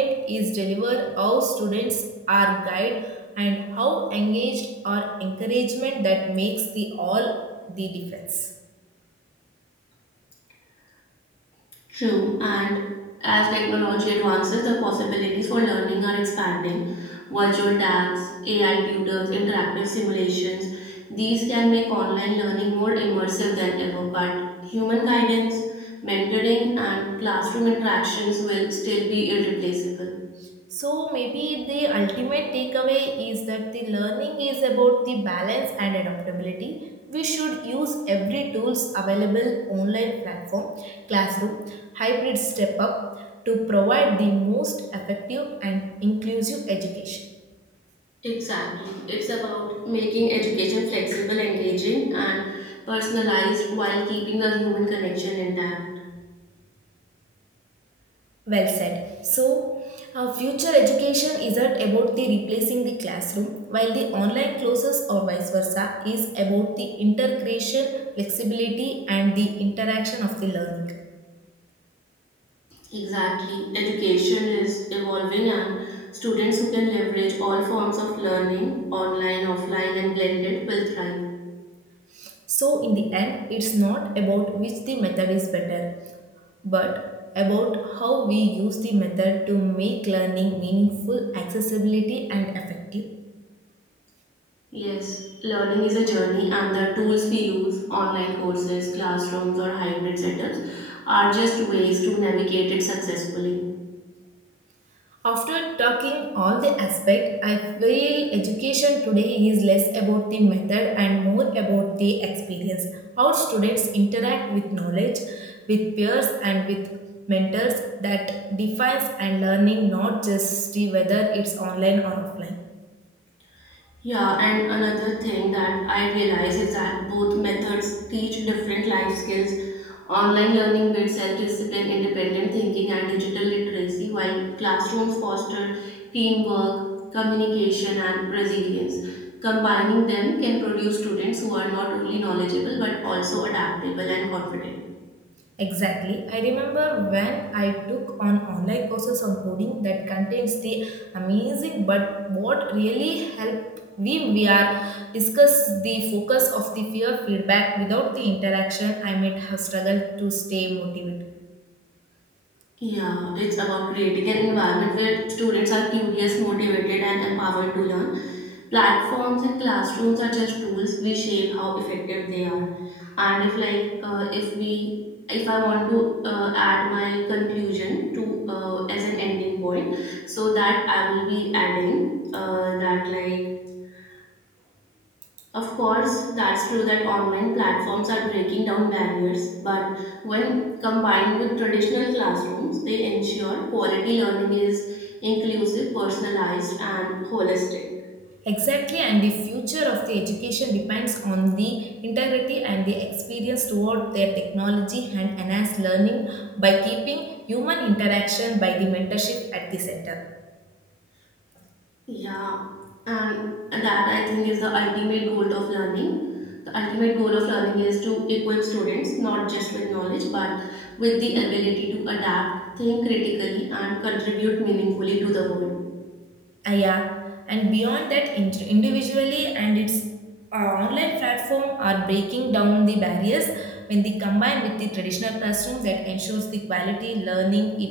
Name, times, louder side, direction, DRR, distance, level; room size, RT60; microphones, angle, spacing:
voice 1, 0.0-7.4 7.7-8.5 30.4-36.8 37.1-47.3 58.5-70.9 82.1-86.0 86.6-87.0 87.3-93.1 105.2-116.9 117.3-122.6 145.6-153.6 154.0-161.3 198.5-210.2 226.6-230.0 230.5-237.9, right 2 dB, 40° right, 4 dB, 0.4 m, -23 dB
voice 2, 11.9-12.8 13.2-24.3 24.6-30.1 48.2-55.8 72.9-81.2 94.7-103.6 124.0-136.7 137.1-144.8 162.8-174.9 175.3-182.0 182.3-183.4 183.9-184.2 185.5-197.8 212.1-212.6 213.1-213.4 213.7-216.2 216.4-222.5 222.8-225.7, equal, 30° left, -5 dB, 1.7 m, -23 dB
7.2 x 5.2 x 2.9 m, 1.3 s
head